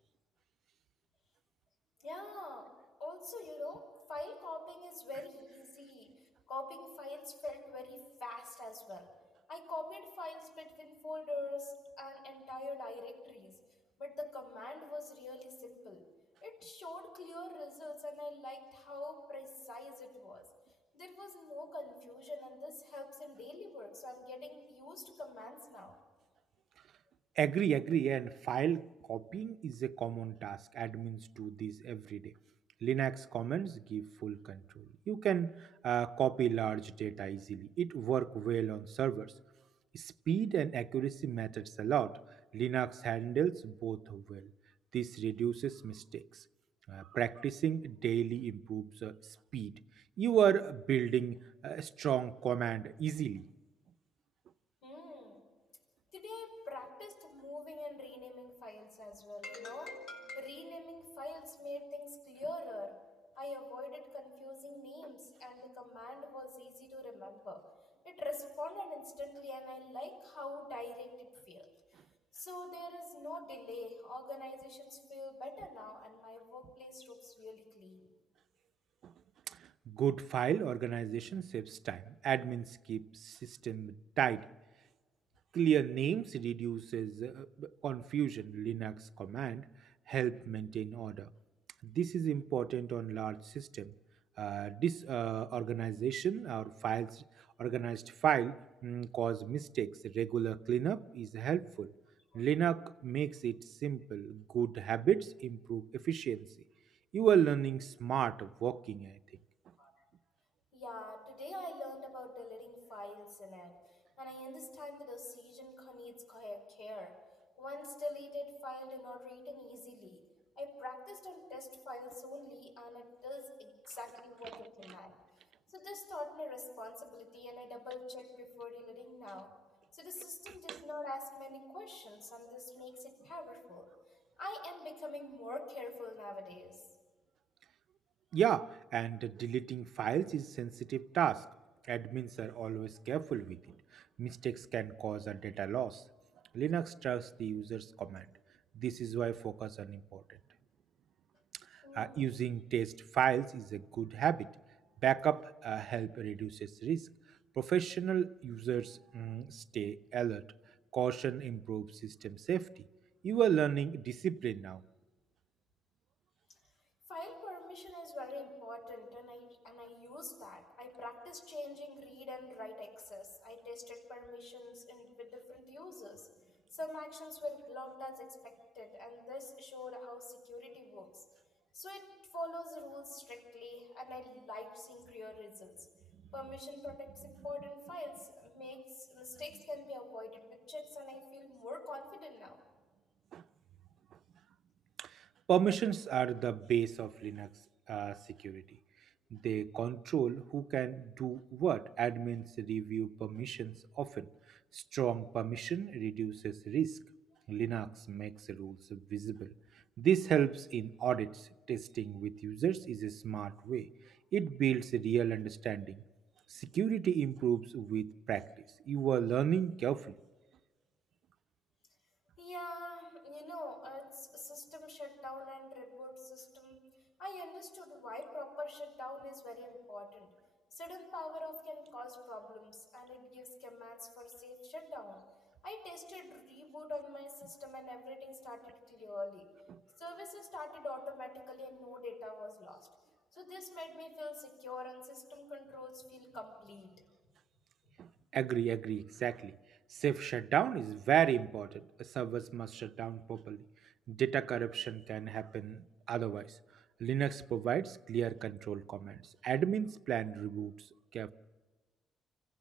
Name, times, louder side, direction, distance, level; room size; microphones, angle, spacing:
voice 1, 2.0-2.7 3.0-9.1 9.5-13.5 14.0-16.0 16.4-20.5 20.9-26.0 54.8-55.4 56.1-62.9 63.3-67.6 68.0-71.7 72.3-78.1 102.3-102.4 109.8-109.9 110.7-113.7 114.2-117.1 117.6-120.2 120.6-125.2 125.7-129.5 129.9-133.9 134.4-136.8 151.8-152.3 166.5-166.6 167.1-176.3 176.7-181.2 181.7-185.8 186.3-192.6 222.4-226.8 227.2-230.3 230.7-235.2 235.6-239.5 240.0-242.9 243.3-247.0, left 2 dB, 80° left, 4.9 m, -46 dB
voice 2, 27.4-32.3 32.8-39.3 39.9-42.2 42.5-44.5 44.9-46.4 46.9-49.2 49.5-49.8 50.2-53.5 79.0-79.1 79.5-84.5 85.5-89.6 90.1-91.3 91.8-93.9 94.4-97.2 97.6-101.9 102.3-106.5 107.1-109.2 130.7-130.8 138.3-141.5 141.9-146.0 146.5-148.3 148.7-150.2 151.7-154.5 155.0-157.1 157.6-160.4 160.9-162.7 163.2-164.8 193.3-193.4 195.0-197.5 197.9-198.6 199.3-204.3 204.7-207.0 207.5-209.5 210.0-213.9 214.3-216.0 216.5-218.5 218.9-220.2 239.7-239.8 248.0-249.6 249.9-253.6 254.1-256.5 257.0-260.7 261.1-261.3, right 9 dB, 70° right, 0.6 m, -34 dB
26.0 x 15.0 x 7.7 m
cardioid pair, 90°, 0 cm